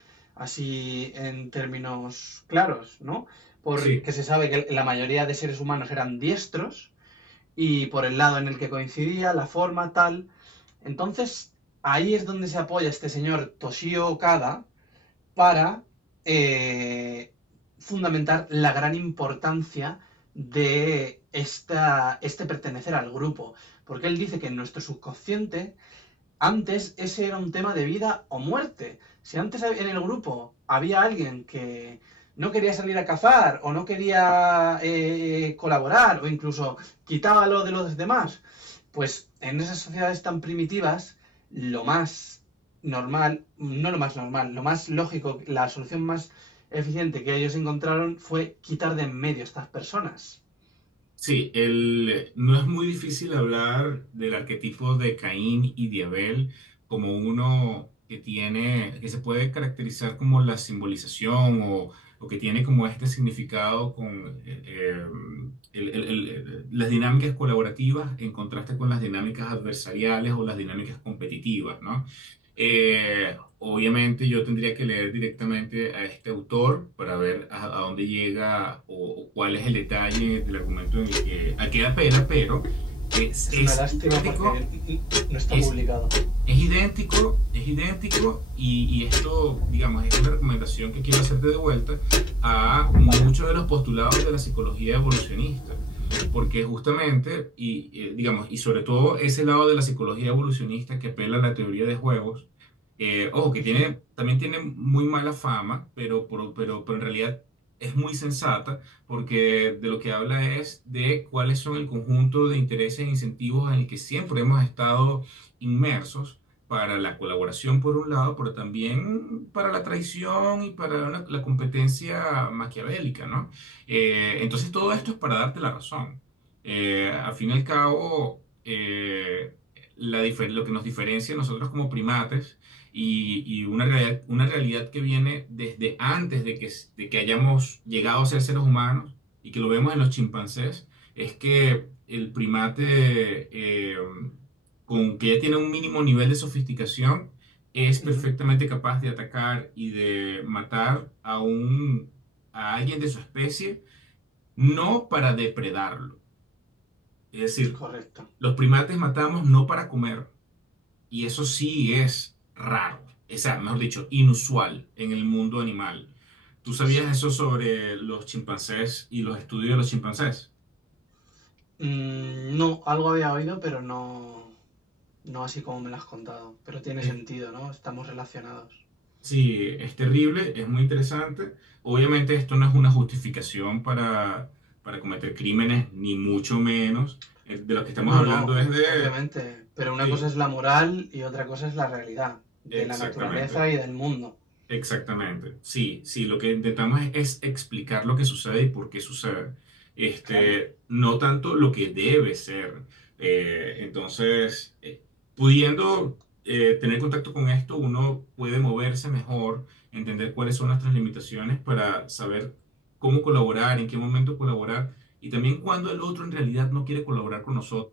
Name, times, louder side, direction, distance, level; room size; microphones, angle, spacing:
voice 1, 0.4-11.4 11.8-14.6 15.4-15.8 16.3-17.2 17.8-20.1 20.3-26.1 26.4-28.9 29.2-32.0 32.4-41.1 41.5-42.4 42.8-50.4 83.1-85.0 85.3-86.1 93.0-93.3 103.7-103.8 124.9-125.0 148.0-148.2 154.6-154.8 157.8-158.3 166.9-167.1 171.8-174.5 175.2-178.8 188.0-188.6 188.9-192.4 192.6-194.3 200.3-200.5, right 1 dB, 15° right, 0.8 m, -26 dB
voice 2, 51.2-82.8 83.1-83.8 84.0-84.6 85.5-85.7 86.5-95.8 96.3-102.4 103.0-107.4 107.8-116.3 116.7-126.2 126.6-128.4 128.7-129.5 130.0-139.1 139.4-140.8 141.2-144.3 144.9-147.3 147.7-152.1 152.5-153.8 154.6-156.1 157.3-157.8 158.4-160.3 161.1-162.3 162.6-166.0 166.6-170.4 177.0-177.2 179.2-181.5 181.8-184.5 184.8-187.1 187.5-189.1 190.0-190.3 192.7-193.6 194.7-199.5 200.0-205.0 205.4-206.1 206.5-209.6 209.9-212.5 213.0-214.9 215.2-217.8, right 3 dB, 70° right, 0.7 m, -25 dB
sound 1, 79.6-96.5, equal, 20° left, 0.6 m, -25 dB
2.5 x 2.0 x 2.5 m
head